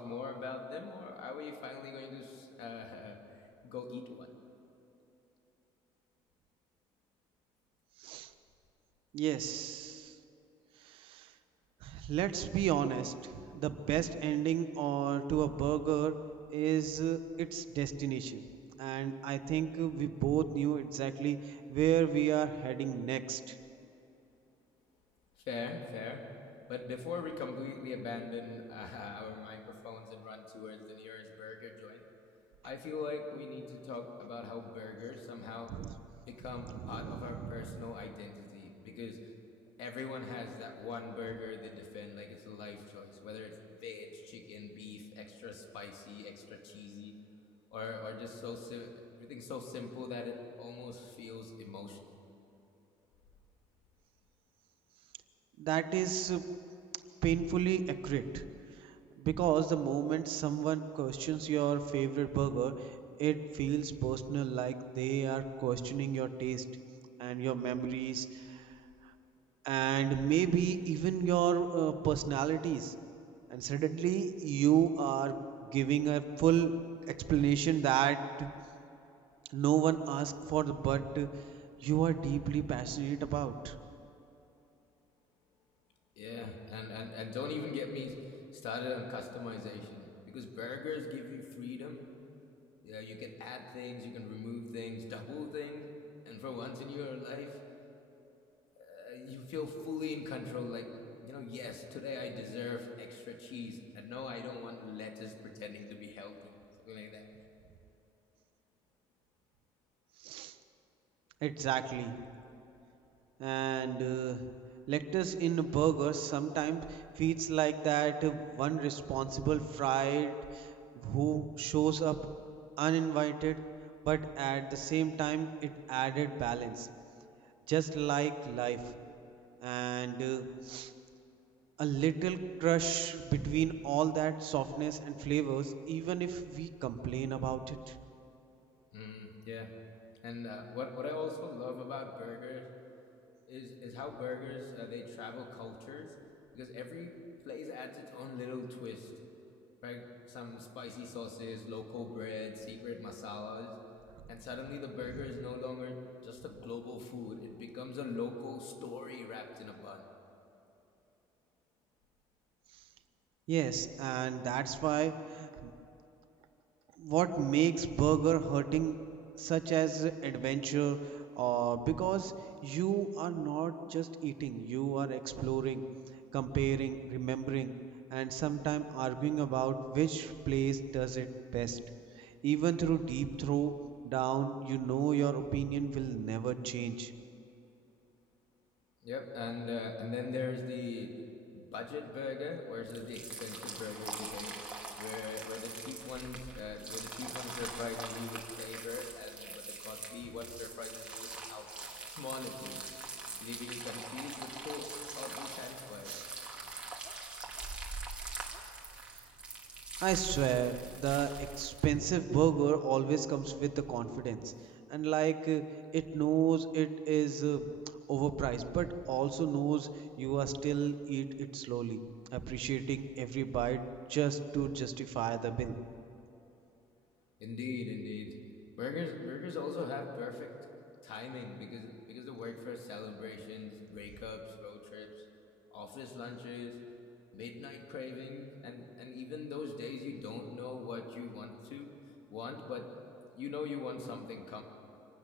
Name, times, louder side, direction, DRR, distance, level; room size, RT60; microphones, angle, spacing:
voice 1, 0.0-3.2 3.6-4.3 25.5-26.2 26.7-32.0 32.6-35.7 36.2-39.2 39.8-47.1 47.7-48.9 49.2-52.1 86.2-92.0 92.8-95.9 96.3-97.6 98.8-100.9 101.2-106.6 106.8-107.3 138.9-139.7 140.2-142.7 143.5-146.1 146.5-147.1 147.5-149.1 149.8-153.7 154.3-160.0 189.0-191.1 191.5-194.5 195.0-201.7 202.1-202.8 203.4-204.9 205.1-206.1 227.4-228.3 228.8-230.5 231.0-235.2 235.7-236.8 237.3-241.9 242.3-242.9 243.3-244.6, left 5 dB, 90° left, 4 dB, 2.5 m, -42 dB
voice 2, 8.0-8.3 9.1-10.1 10.8-11.3 11.8-16.1 16.5-18.4 18.8-23.6 35.7-35.9 36.6-37.6 55.6-56.4 57.2-58.4 58.8-66.6 67.2-68.7 69.6-72.9 73.5-75.4 75.7-76.7 77.1-78.5 79.5-81.3 81.8-83.7 110.2-110.5 111.4-112.2 113.4-114.4 114.9-122.2 122.8-123.6 124.0-126.9 127.7-128.8 129.6-130.9 131.8-138.0 155.1-155.2 163.5-165.7 167.0-169.0 169.4-172.3 172.6-175.8 176.3-177.7 178.1-181.3 181.5-181.8 182.2-183.7 184.0-187.1 206.1-206.3 210.0-214.5 214.9-215.6 215.9-217.7 218.1-222.0 222.3-223.8 224.1-225.8, right 10 dB, 75° right, 11 dB, 1.0 m, -32 dB
sound 1, 192.9-211.9, right 3 dB, 10° right, 2.4 m, -44 dB
25.5 x 13.0 x 9.1 m, 2.9 s
cardioid pair, 175°, 9 cm